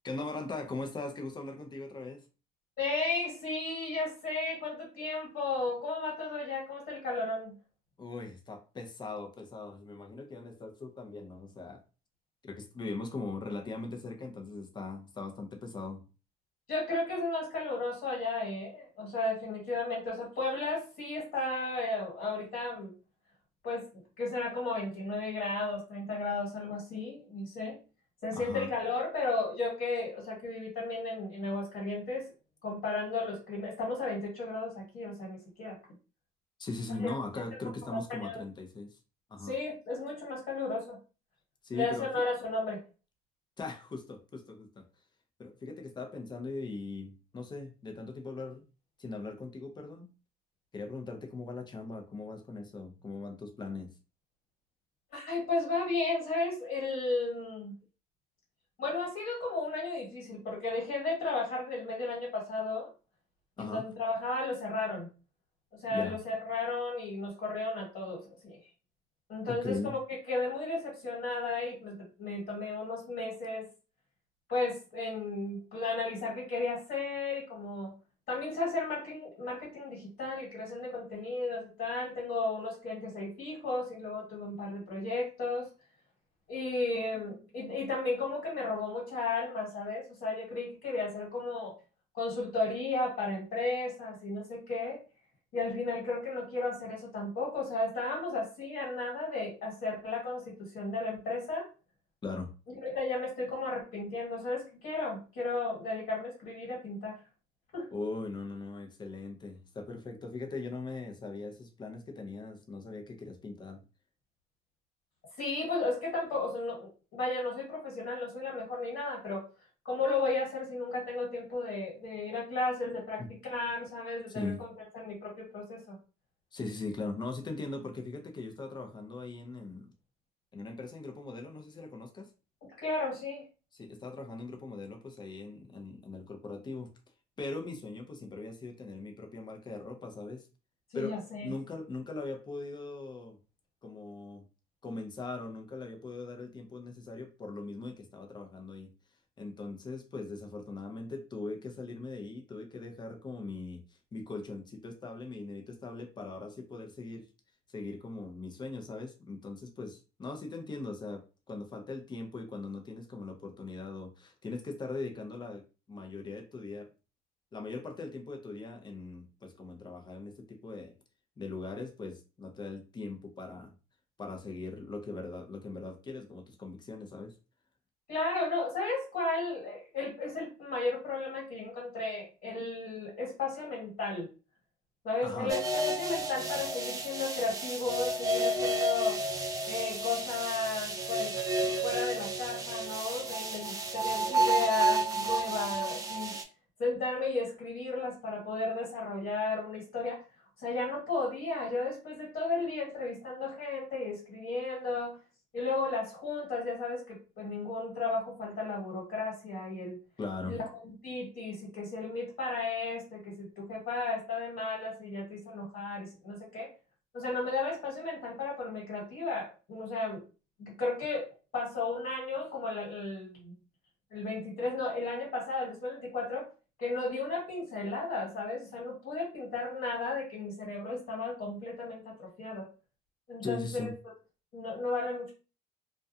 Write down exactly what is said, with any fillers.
¿Qué onda, Maranta? ¿Cómo estás? Qué gusto hablar contigo otra vez. ¡Ey, sí, ya sé! ¿Cuánto tiempo? ¿Cómo va todo ya? ¿Cómo está el calorón? Uy, está pesado, pesado. Me imagino que donde estás tú también, ¿no? O sea, creo que vivimos como relativamente cerca, entonces está, está bastante pesado. Yo creo que es más caluroso allá, ¿eh? O sea, definitivamente. O sea, Puebla sí está eh, ahorita, pues, que será como veintinueve grados, treinta grados, algo así, ni sé. Se siente el Ajá. calor, pero yo que, o sea, que viví también en, en Aguascalientes, comparando los climas, estamos a veintiocho grados aquí, o sea, ni siquiera. Sí, sí, sí, Hace no, acá hace creo que mucho más estamos como a cañón. treinta y seis. Sí, Ajá. es mucho más caluroso. Le Sí, hace pero honor a fí- su nombre. ah, justo, justo, justo. Pero fíjate que estaba pensando y, no sé, de tanto tiempo hablar, sin hablar contigo, perdón. Quería preguntarte cómo va la chamba, cómo vas con eso, cómo van tus planes. Ay, pues va bien, ¿sabes? El... Bueno, ha sido como un año difícil porque dejé de trabajar del medio del año pasado y donde Ajá, trabajaba lo cerraron. O sea, lo ya. cerraron y nos corrieron a todos así. Ok. Entonces como que quedé muy decepcionada y me, me tomé unos meses pues en pues, analizar qué quería hacer y como también sé hacer marketing, marketing digital y creación de contenidos y tal. Tengo unos clientes ahí fijos y luego tuve un par de proyectos. Y, y, y también como que me robó mucha alma, ¿sabes? O sea, yo creí que quería hacer como consultoría para empresas y no sé qué. Y al final creo que no quiero hacer eso tampoco. O sea, estábamos así a nada de hacer la constitución de la empresa. Claro. Y ahorita ya me estoy como arrepintiendo. ¿Sabes qué quiero? Quiero dedicarme a escribir y a pintar. Uy, no, no, no, excelente. Está perfecto. Fíjate, yo no me sabía esos planes que tenías, no sabía que querías pintar. Sí, pues es que tampoco, o sea, no, vaya, no soy profesional, no soy la mejor ni nada, pero ¿cómo lo voy a hacer si nunca tengo tiempo de, de ir a clases, de practicar, ¿sabes? De tener Sí, confianza en mi propio proceso. sí, sí, sí, claro. No, sí te entiendo, porque fíjate que yo estaba trabajando ahí en, en, en una empresa en Grupo Modelo, no sé si la conozcas. Claro, sí. Sí, estaba trabajando en Grupo Modelo, pues ahí en, en, en el corporativo. Pero mi sueño, pues siempre había sido tener mi propia marca de ropa, ¿sabes? Sí, ya Pero sé. nunca, nunca lo había podido como comenzar o nunca le había podido dar el tiempo necesario por lo mismo de que estaba trabajando ahí. Entonces, pues desafortunadamente tuve que salirme de ahí, tuve que dejar como mi, mi colchoncito estable, mi dinerito estable para ahora sí poder seguir seguir como mis sueños, ¿sabes? Entonces, pues, no, sí te entiendo, o sea, cuando falta el tiempo y cuando no tienes como la oportunidad o tienes que estar dedicando la mayoría de tu día, la mayor parte del tiempo de tu día en, pues, como en trabajar en este tipo de, de lugares, pues, no te da el tiempo para, para seguir lo que verdad, lo que en verdad quieres, como tus convicciones, ¿sabes? Claro, no, ¿sabes cuál eh, el- es el mayor problema que yo encontré? El espacio mental, ¿sabes? El Ajá, espacio mental para seguir siendo creativo, seguir haciendo eh, cosas pues fuera de la caja, ¿no? De, de tener ideas nuevas y sentarme y escribirlas para poder desarrollar una historia. O sea, ya no podía. Yo después de todo el día entrevistando gente y escribiendo, y luego las juntas, ya sabes que en ningún trabajo falta la burocracia y el la claro. juntitis y que si el meet para esto, y que si tu jefa está de malas y ya te hizo enojar y si- no sé qué. O sea, no me daba espacio mental para ponerme creativa. O sea, creo que pasó un año, como el, el, el veintitrés, no, el año pasado, el dos mil veinticuatro, que no di una pincelada, ¿sabes? O sea, no pude pintar nada de que mi cerebro estaba completamente atrofiado. Sí, sí, Entonces, sí. no, no vale mucho.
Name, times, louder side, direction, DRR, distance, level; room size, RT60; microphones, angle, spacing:
voice 1, 0.0-2.2 8.0-11.8 12.4-16.1 28.3-28.7 36.6-39.0 39.3-39.5 41.6-42.1 43.6-44.9 45.4-48.7 49.0-50.1 50.7-54.0 63.6-63.9 65.9-66.2 69.5-69.9 87.3-87.4 102.2-102.5 107.9-113.8 123.2-123.3 124.3-124.7 126.5-129.9 130.5-132.3 133.7-136.9 137.4-140.5 140.9-141.2 141.4-143.4 143.8-144.4 144.8-148.9 149.4-157.3 157.7-166.9 167.5-171.0 171.4-173.7 174.2-177.4 185.2-185.6 210.2-210.6 233.4-233.9, left 3 dB, 25° left, 4 dB, 0.6 m, -40 dB
voice 2, 2.8-7.5 16.7-22.9 23.6-27.8 28.2-32.3 32.6-35.8 37.0-37.1 38.2-38.4 39.4-41.0 41.7-42.8 55.1-57.7 58.8-62.9 63.6-65.1 65.8-68.6 69.3-70.0 70.3-73.6 74.5-77.9 78.3-85.7 86.5-91.7 92.1-95.0 95.5-101.7 102.8-107.2 107.7-107.9 115.4-119.4 119.8-125.9 132.8-133.4 140.9-141.5 178.1-184.3 185.0-189.2 189.6-196.3 196.8-200.2 200.6-205.2 205.5-210.0 210.5-210.6 210.8-216.7 217.1-220.2 220.6-223.5 224.1-226.5 226.8-232.7 233.3-233.9 234.5-235.3, left 3 dB, 65° left, -4 dB, 1.4 m, -34 dB
sound 1, 185.5-196.4, right 1 dB, 20° right, 0.4 m, -31 dB
2.4 x 2.2 x 2.6 m, 0.33 s
cardioid pair, 110°, 17 cm